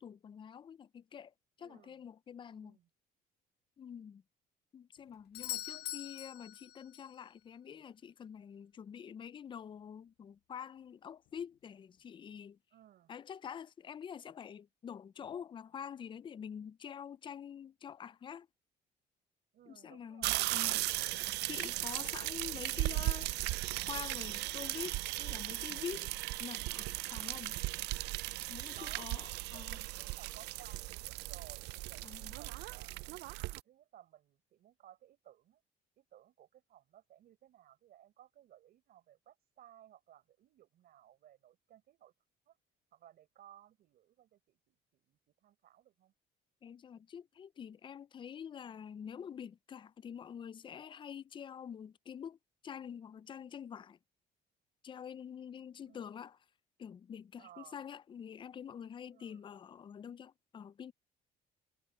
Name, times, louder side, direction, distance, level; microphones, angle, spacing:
voice 1, 0.0-2.8 3.8-4.2 4.7-12.6 13.1-18.5 19.7-20.8 21.4-23.3 23.9-26.1 26.4-27.6 28.5-29.8 32.0-32.3 46.6-52.4 52.6-54.0 54.8-56.4 56.8-60.9, left 8 dB, 30° left, 0.4 m, -47 dB
voice 2, 1.6-2.0 2.5-2.9 12.7-13.1 19.5-21.0 21.2-21.5 28.7-33.1 33.6-35.6 36.0-42.1 42.5-42.6 42.9-46.1 55.9-56.1 57.4-57.8 59.1-59.4, right 12 dB, 65° right, 4.7 m, -60 dB
Doorbell, 5.3-7.2 11.3-11.4, left 13 dB, 70° left, 0.6 m, -43 dB
sound 1, 20.2-33.6, right 19 dB, 80° right, 0.5 m, -37 dB
cardioid pair, 110°, 17 cm